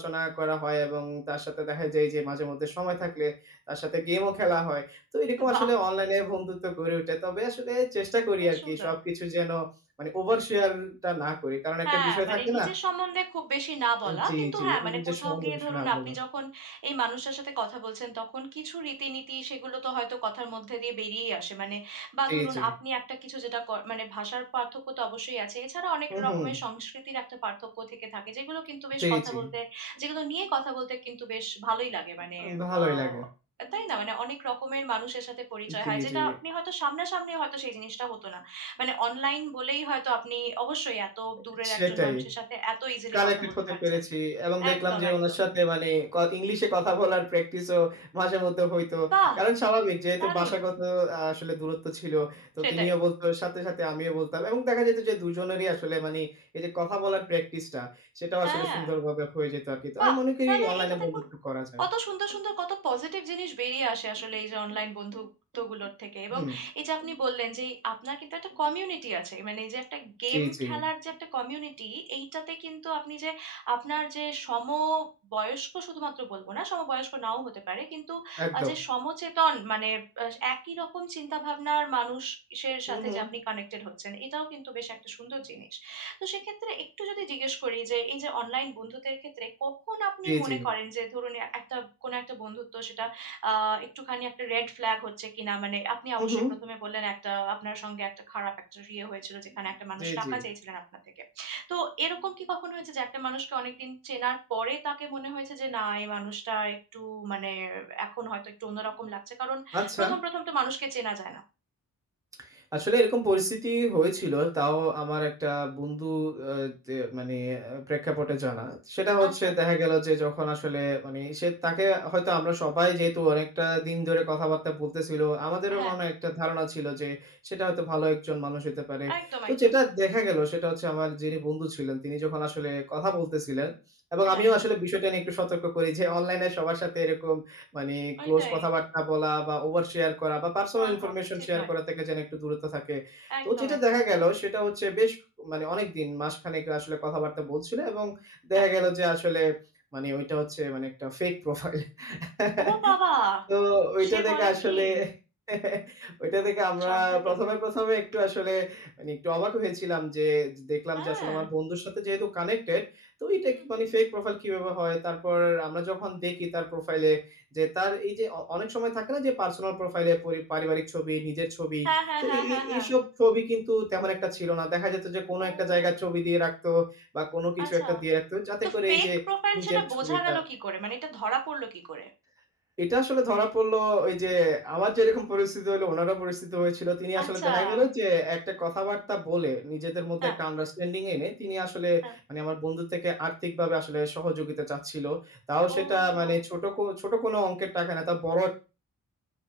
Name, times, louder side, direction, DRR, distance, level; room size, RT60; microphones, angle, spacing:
voice 1, 0.0-9.7 10.0-12.7 14.1-16.1 22.3-22.7 26.1-26.6 29.0-29.4 32.4-33.3 35.8-36.3 41.6-42.2 43.1-49.1 49.4-61.8 66.3-66.6 70.3-70.8 78.4-78.7 82.9-83.3 90.2-90.6 96.2-96.6 100.0-100.4 109.7-110.1 112.4-129.1 129.5-133.7 134.1-149.5 149.9-152.7 153.5-155.1 155.5-171.9 172.2-179.2 179.5-180.4 182.8-198.6, right 1 dB, 10° right, 3 dB, 0.5 m, -28 dB
voice 2, 5.4-5.7 8.5-8.9 11.9-33.3 33.6-44.0 44.6-45.1 49.1-49.4 50.2-50.6 52.6-52.9 58.4-58.9 60.0-60.2 60.5-61.2 61.8-100.8 101.2-111.4 119.2-119.5 125.7-126.0 129.1-129.5 134.3-134.6 138.2-138.7 140.8-141.1 141.5-141.7 143.3-143.8 148.5-148.6 152.6-153.4 154.0-155.0 156.9-157.3 161.0-161.5 171.8-172.9 175.4-175.8 177.6-178.0 178.6-182.1 187.1-187.8 190.2-190.4 192.0-192.1 195.7-196.4, right 6 dB, 70° right, 6 dB, 0.6 m, -32 dB
2.7 x 2.2 x 2.8 m, 0.29 s
wide cardioid pair, 170°, 34 cm